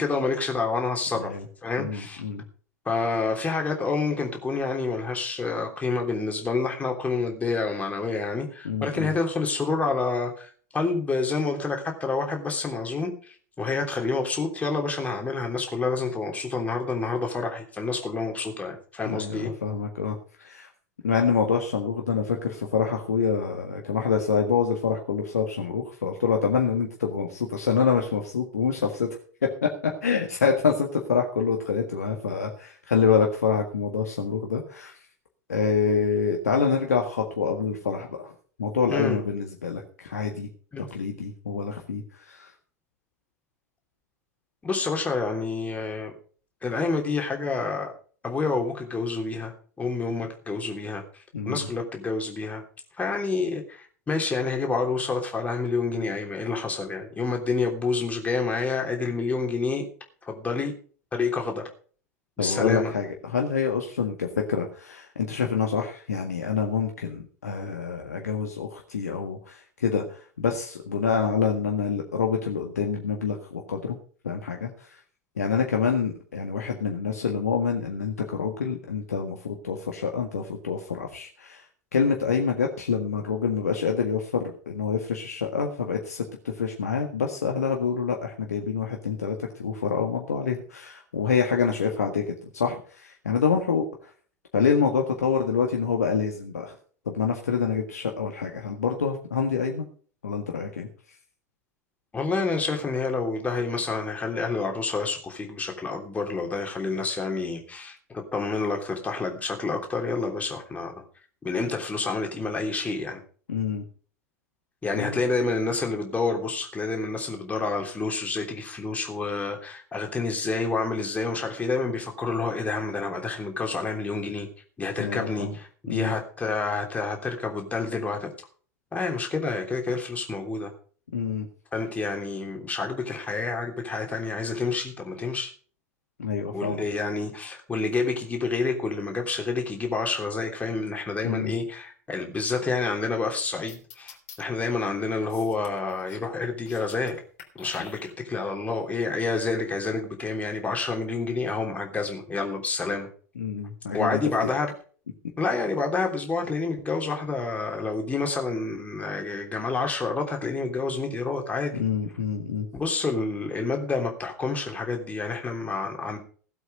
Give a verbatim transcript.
كده ومالكش دعوة أنا هتصرف، فاهم؟ مم. مم. ففي حاجات اه ممكن تكون يعني ملهاش قيمة بالنسبة لنا احنا، وقيمة مادية أو معنوية يعني، ولكن هي مم. تدخل السرور على قلب زي ما قلت لك، حتى لو واحد بس معزوم وهي هتخليه مبسوط، يلا يا باشا أنا هعملها، الناس كلها لازم تبقى مبسوطة النهاردة، النهاردة فرحي فالناس كلها مبسوطة يعني، فاهم قصدي ايوه إيه؟ فاهمك اه. مع ان موضوع الشمروخ ده انا فاكر في فرح اخويا كان واحد عايز هيبوظ الفرح كله بسبب شمروخ، فقلت له اتمنى ان انت تبقى مبسوط عشان انا مش مبسوط ومش هبسطك. ساعتها سبت الفرح كله واتخانقت معاه، فخلي بالك في فرحك من موضوع الشمروخ ده. آه تعالى نرجع خطوة قبل الفرح بقى. موضوع القايمة مم. بالنسبة لك عادي تقليدي مبالغ فيه؟ بص يا باشا يعني آه، القايمة دي حاجة أبويا وأبوك اتجوزوا بيها، وأمي وأمك اتجوزوا بيها، الناس مم. كلها بتتجوز بيها، فيعني ماشي يعني هجيب عروسة وأدفع لها مليون جنيه قايمة، إيه اللي حصل يعني؟ يوم ما الدنيا تبوظ مش جاية معايا، أدي المليون جنيه، اتفضلي، طريقك أخضر، طب أقول لك بالسلامة. حاجة، هل هي أصلا كفكرة أنت شايف إنها صح؟ يعني أنا ممكن آه، أجوز أختي أو كده بس بناء على إن أنا رابط اللي قدامي بمبلغ وقدره، فاهم حاجة؟ يعني أنا كمان يعني واحد من الناس اللي مؤمن إن أنت كراجل أنت المفروض توفر شقة، أنت المفروض توفر عفش. كلمة قايمة جت لما الراجل مبقاش قادر يوفر إن هو يفرش الشقة، فبقت الست بتفرش معاه، بس أهلها بيقولوا لأ إحنا جايبين واحد اتنين تلاتة اكتبوه في ورقة ومضوا عليها. وهي حاجة أنا شايفها عادية جدا صح؟ يعني ده من حقوق. فليه الموضوع تطور دلوقتي إن هو بقى لازم بقى؟ طب ما أنا أفترض أنا جبت الشقة والحاجة، هل برضه همضي قايمة؟ ولا أنت رأيك إيه؟ والله أنا شايف إن هي لو ده هي مثلا هيخلي أهل العروسة يثقوا فيك بشكل أكبر، لو ده هيخلي الناس يعني تطمن لك ترتاح لك بشكل أكتر، يلا يا باشا إحنا من إمتى الفلوس عملت قيمة لأي شيء يعني؟ امم. يعني هتلاقي دايما الناس اللي بتدور، بص تلاقي دايما الناس اللي بتدور على الفلوس وازاي تجيب فلوس واغتني ازاي واعمل ازاي ومش عارف ايه، دايما بيفكروا اللي هو ايه ده يا عم، ده انا بقى داخل متجوز عليا مليون جنيه، دي أيوه هتركبني، فاهم. دي امم. هت... هت... هتركب وتدلدل وهت اه مش كده، هي كده كده الفلوس موجودة. امم. فانت يعني مش عاجبك الحياة، عاجبك حياة تانية عايزة تمشي، طب ما تمشي. أيوه واللي فاهمك. يعني واللي جابك يجيب غيرك، واللي ما جابش غيرك يجيب عشرة زيك، فاهم ان احنا دايما امم. ايه، بالذات يعني عندنا بقى في الصعيد، احنا دايما عندنا اللي هو يروح قرد يجي غزال، مش عاجبك اتكلي على الله، ايه ايه ذلك عايزالك بكام يعني؟ ب عشرة مليون جنيه اهو مع الجزمة، يلا بالسلامة. امم. عشان وعادي بعدها ب... أدفيلك. لا يعني بعدها باسبوع هتلاقيني متجوز واحدة، لو دي مثلا جمال عشر قيراط هتلاقيني متجوز مية قيراط عادي. امم. بص ال- المادة ما بتحكمش الحاجات دي يعني، احنا مع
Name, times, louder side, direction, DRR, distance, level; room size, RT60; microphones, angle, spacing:
voice 1, 0.0-1.3 1.6-2.2 2.8-19.5 38.9-39.2 40.7-40.8 44.6-46.1 46.6-47.9 48.2-51.0 51.4-52.6 53.0-59.8 60.3-60.7 61.1-61.7 62.4-62.9 102.1-111.0 111.4-113.2 114.8-124.5 124.8-128.3 128.9-130.7 131.7-135.5 136.5-147.2 147.6-148.0 148.2-153.1 153.9-154.7 155.4-161.8 162.7-166.2, left 4 dB, 15° left, 3 dB, 3.2 m, -28 dB
voice 2, 1.8-2.4 8.6-9.1 19.0-20.7 21.0-29.1 29.4-29.7 30.0-35.0 35.5-38.3 38.6-40.5 40.9-42.5 51.3-51.7 62.4-74.0 74.2-75.0 75.4-81.7 81.9-94.1 94.5-96.7 97.0-99.8 100.2-100.9 113.5-113.8 114.9-115.2 125.0-125.5 125.9-126.1 131.1-131.5 136.2-136.8 141.2-141.5 153.3-154.2 161.7-162.7, left 6 dB, 70° left, 2 dB, 1.7 m, -26 dB
sound 1, 143.7-144.4 145.3-146.3 146.5-147.1 147.4-148.4, left 8 dB, 55° left, 3.7 m, -46 dB
16.5 x 8.1 x 5.3 m, 0.43 s
figure-of-eight pair, 80°, 9 cm